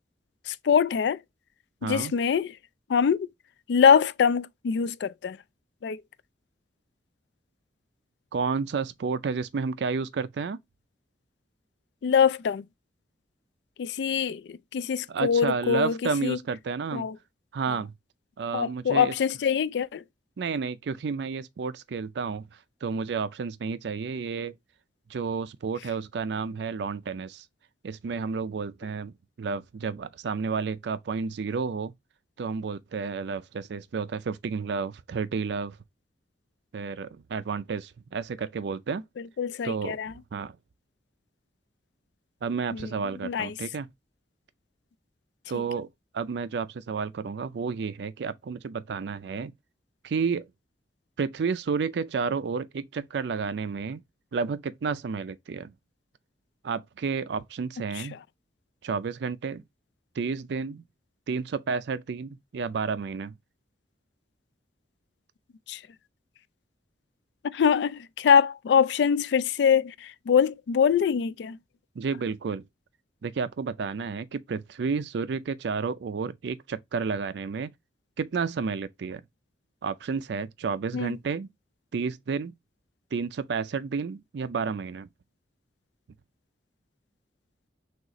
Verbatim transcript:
Sport है हाँ। जिसमें हम लव टर्म यूज करते हैं, लाइक कौन सा स्पोर्ट है जिसमें हम क्या यूज करते हैं? लव टर्म, किसी किसी स्कोर अच्छा, को, लव टर्म किसी यूज करते हैं ना हम। हाँ, हाँ। अ, आपको मुझे इस ऑप्शंस चाहिए क्या? नहीं नहीं, क्योंकि मैं ये स्पोर्ट्स खेलता हूँ तो मुझे ऑप्शंस नहीं चाहिए। ये जो स्पोर्ट है उसका नाम है लॉन टेनिस। इसमें हम लोग बोलते हैं लव, जब सामने वाले का पॉइंट ज़ीरो हो तो हम बोलते हैं लव। जैसे इसमें होता है फिफ्टीन लव, थर्टी लव, फिर एडवांटेज, ऐसे करके बोलते हैं। बिल्कुल सही कह तो रहे हैं हाँ, अब मैं आपसे सवाल आप। करता हूँ, नाइस। ठीक है? ठीक है। तो अब मैं जो आपसे सवाल करूँगा वो ये है कि आपको मुझे बताना है कि पृथ्वी सूर्य के चारों ओर एक चक्कर लगाने में लगभग कितना समय लेती है? आपके ऑप्शंस हैं अच्छा, चौबीस घंटे, तीस दिन, तीन सौ पैंसठ दिन, या बारह महीने। अच्छा। हाँ, क्या आप ऑप्शंस फिर से बोल बोल देंगे क्या? जी बिल्कुल। देखिए, आपको बताना है कि पृथ्वी सूर्य के चारों ओर एक चक्कर लगाने में कितना समय लेती है। ऑप्शंस है चौबीस हम्म घंटे तीस दिन, तीन सौ पैंसठ दिन, या बारह महीने।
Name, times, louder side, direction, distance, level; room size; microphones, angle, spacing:
voice 1, 0.5-1.2 1.8-2.5 2.9-3.3 3.7-5.4 5.8-6.0 12.0-12.6 13.8-16.4 16.9-17.1 18.5-20.0 39.4-40.1 43.2-43.5 65.7-65.8 67.5-71.6 80.9-81.2, left 7 dB, 70° left, 0.3 m, -23 dB
voice 2, 1.8-2.1 8.3-10.6 15.1-17.1 17.5-17.9 18.4-19.1 20.4-22.5 22.8-24.5 25.1-27.4 27.8-31.9 32.4-35.8 36.7-39.0 39.6-40.6 42.4-43.9 45.5-45.9 46.1-49.5 50.0-50.5 51.2-54.0 54.3-55.7 56.6-58.2 58.8-59.6 60.2-60.8 61.3-63.3 72.0-72.6 73.2-77.7 78.2-79.2 79.8-81.5 81.9-82.5 83.1-85.1, right 5 dB, 70° right, 0.4 m, -31 dB
6.3 x 2.4 x 3.0 m
head